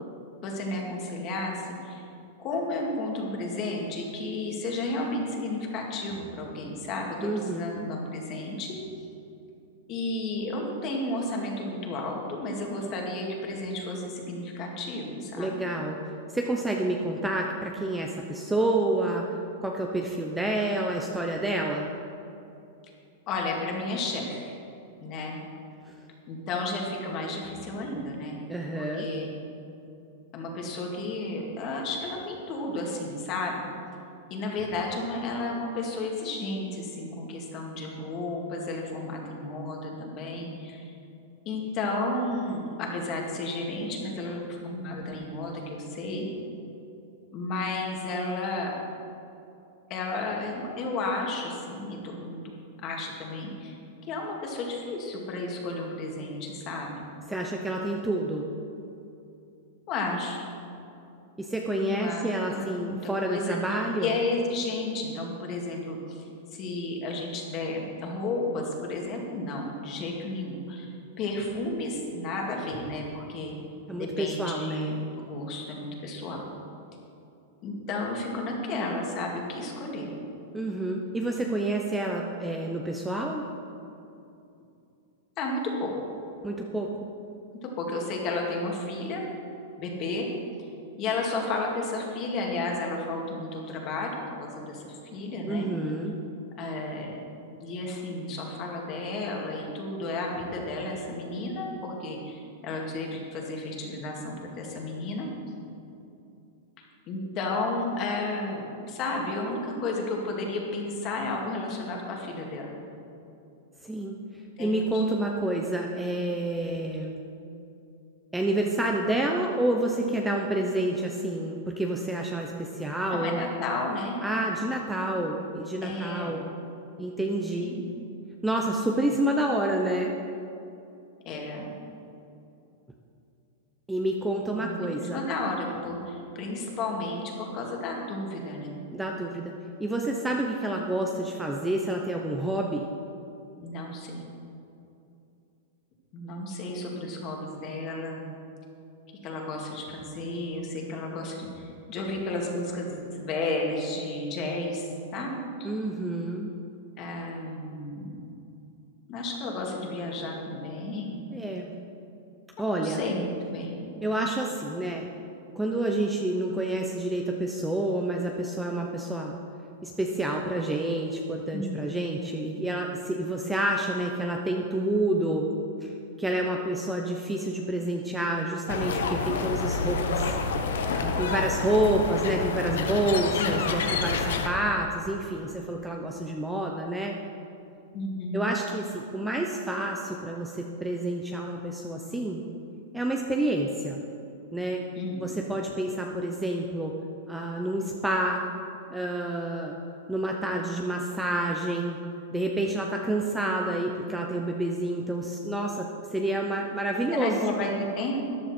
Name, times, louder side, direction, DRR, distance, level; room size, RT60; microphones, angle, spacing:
voice 1, 0.4-2.0 2.4-8.8 9.9-15.6 23.3-24.5 25.0-25.4 26.3-28.4 28.7-29.4 30.3-33.6 34.3-40.9 41.5-46.2 47.3-48.7 49.9-52.5 52.8-53.8 54.1-57.0 59.9-60.4 61.9-63.6 64.0-73.6 74.0-76.4 77.6-80.1 85.4-86.2 87.6-89.2 89.8-90.3 90.6-90.7 91.0-95.7 96.6-97.1 97.6-105.3 107.1-112.8 114.6-115.0 123.1-124.2 125.8-126.4 127.6-127.8 131.3-131.7 134.5-138.8 143.6-144.2 146.1-148.3 149.2-154.8 155.1-155.7 157.0-158.3 159.1-161.2 162.6-163.8 171.5-171.7 183.4-183.6 187.9-188.5 195.0-195.3 207.1-208.4, left 2 dB, 30° left, 0 dB, 2.1 m, -32 dB
voice 2, 7.2-7.9 15.4-16.0 16.3-19.2 19.6-21.9 25.9-26.0 28.5-29.1 57.3-58.5 61.4-64.1 73.9-75.0 80.5-83.4 86.4-86.9 95.5-96.2 113.8-114.2 114.6-117.2 118.3-123.5 124.2-126.4 127.0-127.8 128.4-130.1 133.9-135.2 138.9-139.5 139.8-142.9 155.6-156.5 161.3-161.7 162.6-163.0 164.0-165.1 165.5-169.3 169.8-175.5 175.8-180.3 180.9-187.1 188.3-192.4 192.9-194.0 194.5-194.8 195.2-196.9 197.3-198.4 198.9-199.8 200.1-202.0 202.3-207.4, right 1 dB, 5° right, 0 dB, 0.7 m, -29 dB
sound 1, 178.7-184.5, left 4 dB, 80° left, 1.1 m, -28 dB
13.5 x 9.9 x 4.4 m, 2.7 s
supercardioid pair, 155°, 0 cm